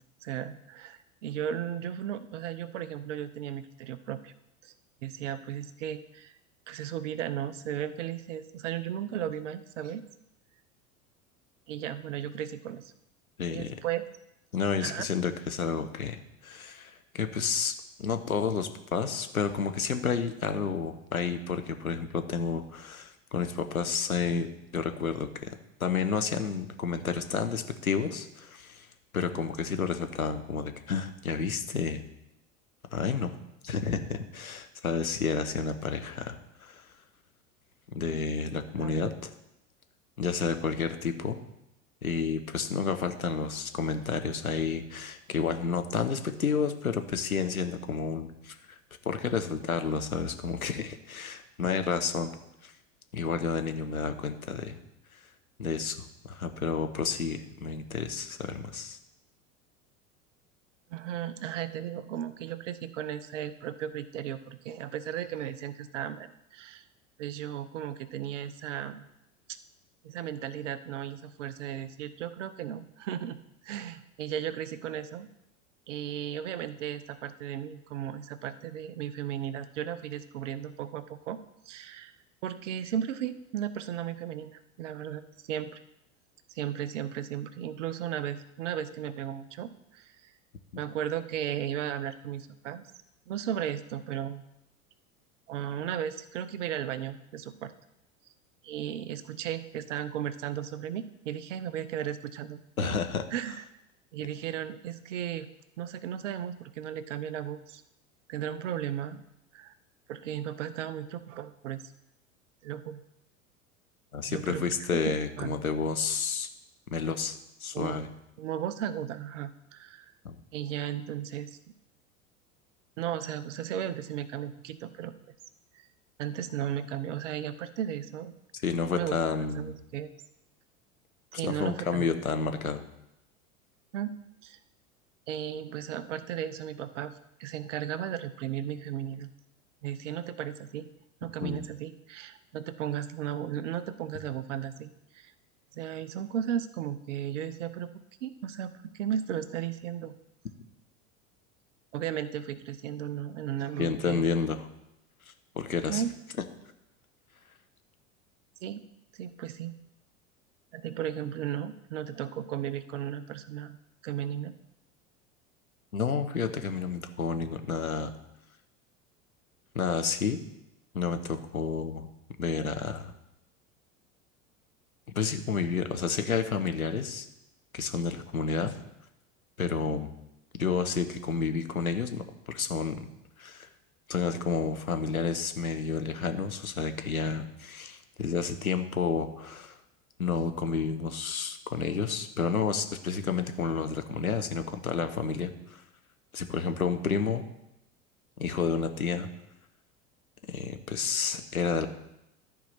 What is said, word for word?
O sea, y yo, yo no, o sea, yo por ejemplo, yo tenía mi criterio propio. Y decía, pues es que, pues es su vida, ¿no? Se ven felices. O sea, yo, yo nunca lo vi mal, ¿sabes? Y ya, bueno, yo crecí con eso. Y Y después, no, y es que ajá, siento que es algo que, que pues no todos los papás, pero como que siempre hay algo ahí, porque por ejemplo tengo con mis papás, eh, yo recuerdo que también no hacían comentarios tan despectivos, pero como que sí lo resaltaban, como de que, "Ah, ¿ya viste? Ay, no." ¿Sabes? Si era así una pareja de la comunidad, ya sea de cualquier tipo. Y pues nunca faltan los comentarios ahí, que igual no tan despectivos, pero pues siguen siendo como un, pues ¿por qué resaltarlo? ¿Sabes? Como que no hay razón. Igual yo de niño me daba cuenta de, de eso. Ajá, pero prosigue, me interesa saber más. ajá, ajá, te digo, como que yo crecí con ese propio criterio, porque a pesar de que me decían que estaba mal, pues yo como que tenía esa, esa mentalidad, ¿no? Y esa fuerza de decir, yo creo que no. Y ya yo crecí con eso. Y obviamente esta parte de mí, como esa parte de mi feminidad, yo la fui descubriendo poco a poco, porque siempre fui una persona muy femenina, la verdad, siempre, siempre, siempre, siempre. Incluso una vez, una vez que me pegó mucho, me acuerdo que iba a hablar con mis papás, no sobre esto, pero uh, una vez creo que iba a ir al baño de su cuarto y escuché que estaban conversando sobre mí y dije, "Ay, me voy a quedar escuchando." Y dijeron, es que no sé, que no sabemos por qué no le cambia la voz. ¿Tendrá un problema? Porque mi papá estaba muy preocupado por eso. Te lo juro, Ah, siempre súper fuiste como preocupado. de voz melosa, suave. Como, como voz aguda, ajá. Y ya entonces, no, o sea, o sea, sí, obviamente sí me cambió un poquito, pero pues antes no me cambió. O sea, y aparte de eso, Sí, no no fue me gustaba, tan, ¿sabes qué es? pues Sí, no no, fue un no fue tan cambio tan marcado. ¿no? Y pues aparte de eso, mi papá se encargaba de reprimir mi feminidad. Me decía, no te pares así, no camines así, no te pongas una, no te pongas la bufanda así. O sea, y son cosas como que yo decía, pero ¿por qué? O sea, ¿por qué me lo está diciendo? Obviamente fui creciendo, ¿no? En un Y ambiente, entendiendo por qué era así. ¿no? Sí, sí, pues sí. A ti, por ejemplo, no, no te tocó convivir con una persona femenina. No, fíjate que a mí no me tocó ningún, nada, nada así. No me tocó ver a, pues sí, convivir. O sea, sé que hay familiares que son de la comunidad, pero yo así que conviví con ellos, no, porque son, son así como familiares medio lejanos, o sea, de que ya desde hace tiempo no convivimos con ellos, pero no específicamente con los de la comunidad, sino con toda la familia. Si por ejemplo un primo, hijo de una tía, eh, pues era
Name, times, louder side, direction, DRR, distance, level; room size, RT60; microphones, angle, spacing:
voice 1, 0.2-4.3 4.6-4.7 5.0-6.3 6.7-10.0 11.7-12.9 13.5-14.0 14.8-15.1 38.8-39.0 60.9-66.8 67.2-69.1 69.5-69.6 70.0-73.4 73.6-75.3 75.9-81.4 81.7-82.1 82.4-85.8 86.5-90.3 90.8-92.9 93.3-94.4 95.5-97.7 98.6-103.0 103.3-103.6 104.1-105.5 105.8-107.8 108.3-109.3 109.5-109.7 110.1-111.9 112.6-113.0 114.2-115.6 117.7-118.0 118.4-120.1 120.5-121.6 123.0-125.1 125.7-125.9 126.2-128.3 128.8-130.1 131.4-132.1 133.9-134.1 134.4-134.6 135.3-139.3 139.8-140.9 141.2-145.3 145.7-150.2 151.9-154.3 155.9-156.1 158.6-158.8 159.2-159.7 160.7-163.8 164.0-164.5, right 10 dB, 60° right, 14 dB, 0.7 m, -35 dB
voice 2, 13.4-13.7 14.5-25.5 25.8-28.9 29.1-32.0 32.9-33.3 33.6-36.8 37.9-39.3 40.2-41.4 42.0-48.8 49.0-52.3 52.6-52.7 53.1-54.8 55.1-55.2 55.6-56.0 56.3-59.0 102.8-103.2 114.1-116.5 116.9-117.3 117.6-118.1 120.2-120.4 128.6-129.8 131.3-132.8 141.4-141.6 153.8-154.7 155.5-156.0 165.9-168.1 169.7-170.4 170.9-172.1 172.4-173.1 175.1-177.3 177.7-178.8 179.6-180.1 180.5-183.1 183.4-183.7 184.1-189.8 190.2-195.8 196.3-197.4 198.4-199.3 200.5-201.9, left 5 dB, 85° left, 8 dB, 0.9 m, -30 dB
12.5 x 4.7 x 5.6 m, 0.84 s
figure-of-eight pair, 80°, 42 cm